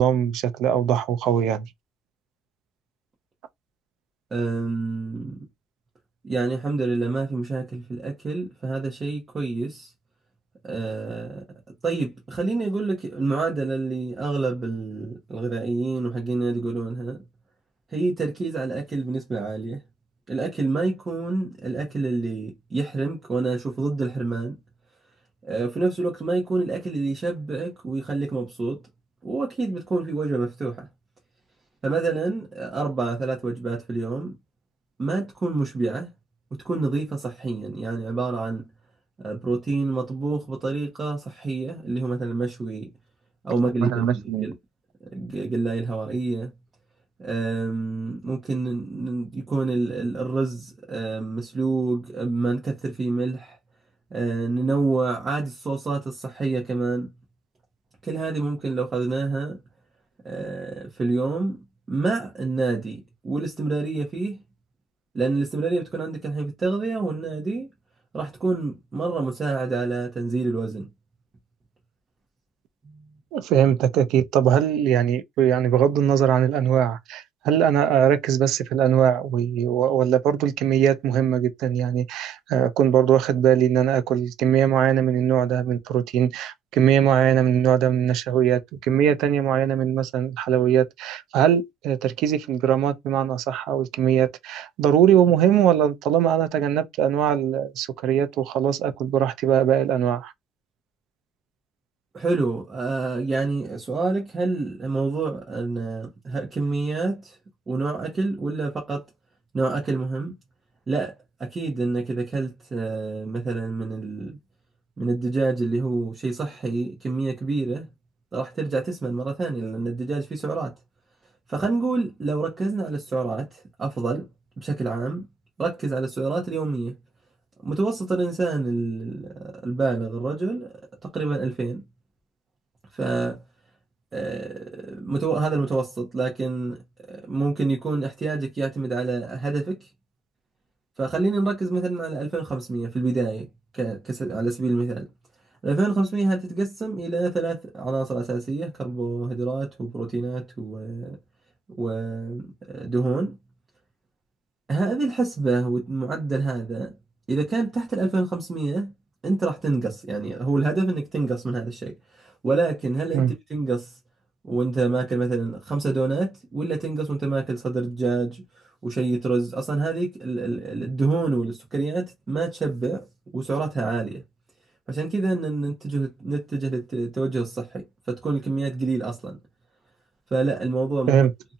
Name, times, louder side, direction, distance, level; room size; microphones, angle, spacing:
voice 1, 0.0-1.7 43.8-44.5 73.3-100.3 163.1-163.3 181.1-181.3, right 9 dB, 75° right, 0.4 m, -21 dB
voice 2, 4.3-5.4 6.2-9.9 10.6-11.4 11.8-17.2 17.9-19.8 20.3-24.5 25.4-28.8 29.2-30.9 31.8-34.3 35.0-36.1 36.6-38.7 39.2-42.9 43.4-44.5 45.1-46.5 47.2-53.6 54.1-57.1 58.0-59.6 60.2-61.6 61.9-64.4 65.1-67.7 68.1-70.9 72.8-73.0 102.1-107.4 107.7-109.1 109.5-110.3 110.9-114.4 115.0-117.9 118.3-120.7 121.5-124.3 124.6-125.2 125.6-126.9 127.6-130.7 131.0-131.8 133.0-133.4 134.1-136.8 137.1-139.9 141.0-143.5 143.7-145.0 145.6-151.2 151.8-153.4 154.7-156.9 157.3-158.9 159.2-163.9 164.5-173.0 173.3-174.2 174.9-179.4 180.3-181.3, right 3 dB, 30° right, 1.0 m, -27 dB
2.7 x 2.5 x 2.5 m
cardioid pair, 115°, 0 cm